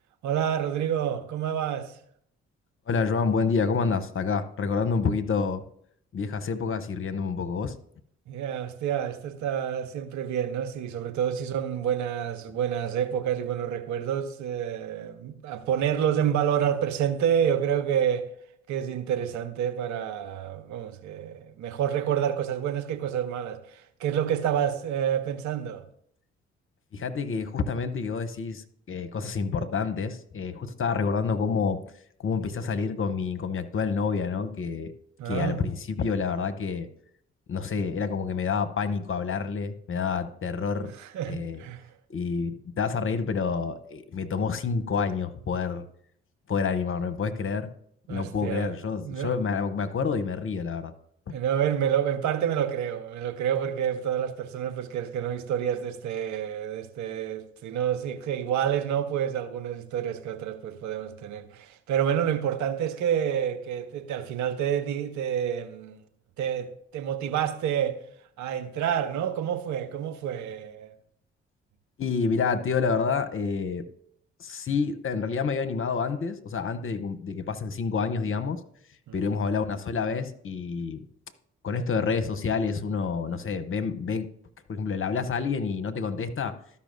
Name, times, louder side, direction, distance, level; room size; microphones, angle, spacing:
voice 1, 0.2-1.9 8.3-18.3 18.7-25.8 35.2-35.6 41.0-41.8 48.1-48.7 49.0-49.4 51.3-66.0 66.4-68.0 68.4-70.9 79.1-79.2, right 9 dB, 65° right, 0.9 m, -28 dB
voice 2, 2.9-5.6 6.1-7.7 26.9-31.8 32.2-34.9 35.2-36.9 37.5-40.9 41.3-41.6 42.1-45.8 46.5-47.7 48.1-50.9 72.0-73.9 74.4-78.6 79.1-81.1 81.6-84.3 84.7-86.6, left 5 dB, 40° left, 0.9 m, -28 dB
13.5 x 5.6 x 2.6 m
hypercardioid pair, 45°, 31 cm